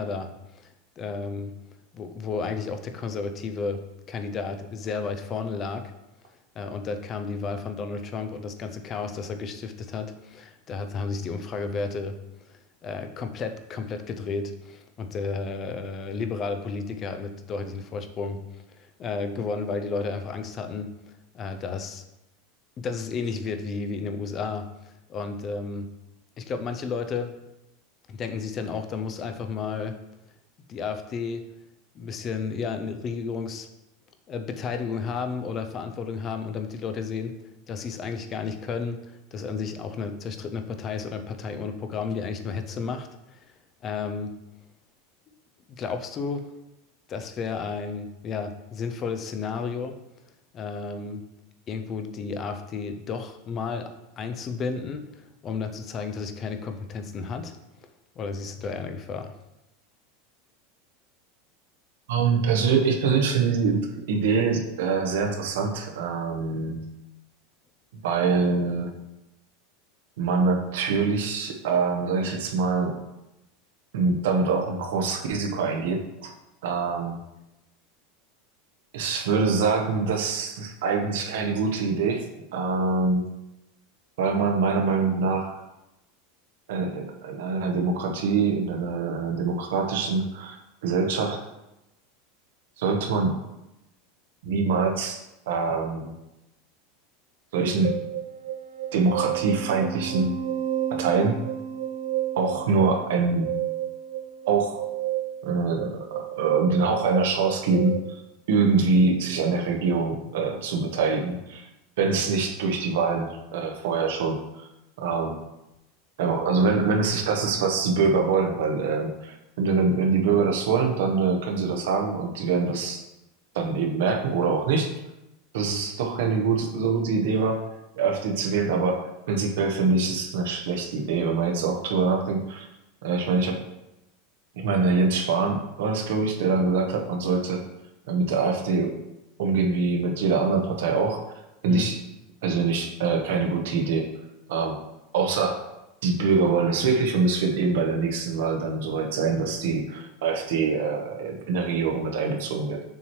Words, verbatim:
da, ähm, wo, wo eigentlich auch der konservative Kandidat sehr weit vorne lag. Äh, und dann kam die Wahl von Donald Trump und das ganze Chaos, das er gestiftet hat. Da hat, haben sich die Umfragewerte äh, komplett, komplett gedreht. Und der äh, liberale Politiker hat mit deutlichem Vorsprung äh, gewonnen, weil die Leute einfach Angst hatten, äh, dass, dass es ähnlich wird wie, wie in den U S A. Und ähm, ich glaube, manche Leute denken sich dann auch, da muss einfach mal die AfD ein bisschen ja, eine Regierungsbeteiligung haben oder Verantwortung haben, und damit die Leute sehen, dass sie es eigentlich gar nicht können, dass an sich auch eine zerstrittene Partei ist oder eine Partei ohne Programm, die eigentlich nur Hetze macht. Ähm, glaubst du, das wäre ein ja, sinnvolles Szenario, ähm, irgendwo die AfD doch mal einzubinden, um dann zu zeigen, dass sie keine Kompetenzen hat? Oder siehst du da eher eine Gefahr? Um, persönlich, ich persönlich finde diese Idee äh, sehr interessant, ähm, weil man natürlich, äh, sage ich jetzt mal, damit auch ein großes Risiko eingeht. Ähm, ich würde sagen, das ist eigentlich keine gute Idee, ähm, weil man meiner Meinung nach in einer Demokratie, in einer demokratischen Gesellschaft sollte man niemals ähm, solchen demokratiefeindlichen Parteien auch nur einen auch, äh, denen auch eine Chance geben, irgendwie sich an der Regierung äh, zu beteiligen, wenn es nicht durch die Wahlen äh, vorher schon ähm, ja, also wenn, wenn es nicht das ist, was die Bürger wollen, weil äh, wenn, wenn die Bürger das wollen, dann äh, können sie das haben und sie werden das dann eben merken oder auch nicht, dass es doch keine gute, so gute Idee war, die AfD zu wählen, aber prinzipiell finde ich, es ist eine schlechte Idee, wenn man jetzt auch drüber nachdenkt. Äh, ich meine, ich habe, ich meine, der Jens Spahn war das, glaube ich, der dann gesagt hat, man sollte äh, mit der AfD umgehen wie mit jeder anderen Partei auch, finde ich persönlich äh, keine gute Idee. Ähm, außer die Bürger wollen es wirklich, und es wird eben bei der nächsten Wahl dann soweit sein, dass die AfD äh, in der Regierung mit einbezogen wird.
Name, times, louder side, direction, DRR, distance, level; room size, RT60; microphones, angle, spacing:
voice 1, 0.0-1.5 1.9-5.9 6.6-12.2 12.5-20.9 21.3-22.0 22.8-25.9 26.4-27.3 28.1-30.0 30.7-31.4 31.9-33.7 34.3-37.4 37.7-43.4 43.8-44.3 45.7-46.5 47.1-50.0 50.5-51.2 51.7-57.5 58.2-59.4 141.7-141.9, left 5 dB, 25° left, 7 dB, 0.4 m, -32 dB
voice 2, 62.1-63.8 64.1-66.8 68.0-68.9 70.2-73.0 73.9-76.3 76.6-77.1 78.9-82.2 82.5-83.2 84.2-85.6 86.7-90.6 90.8-91.4 92.8-93.4 94.4-96.1 97.5-97.9 98.9-100.3 100.9-101.4 102.3-103.5 104.5-104.8 105.4-107.9 108.5-111.7 112.0-114.7 115.0-115.3 116.2-123.0 123.5-124.9 125.5-127.6 127.9-132.7 133.0-133.6 134.6-137.6 138.1-138.9 139.4-141.2 141.6-142.0 142.4-144.1 144.5-144.8 145.1-145.7 146.0-152.8, right 4 dB, 75° right, 3 dB, 1.0 m, -24 dB
sound 1, 97.8-108.0, right 11 dB, 60° right, 0.6 m, -31 dB
6.9 x 4.4 x 3.1 m, 0.93 s
supercardioid pair, 175°, 0 cm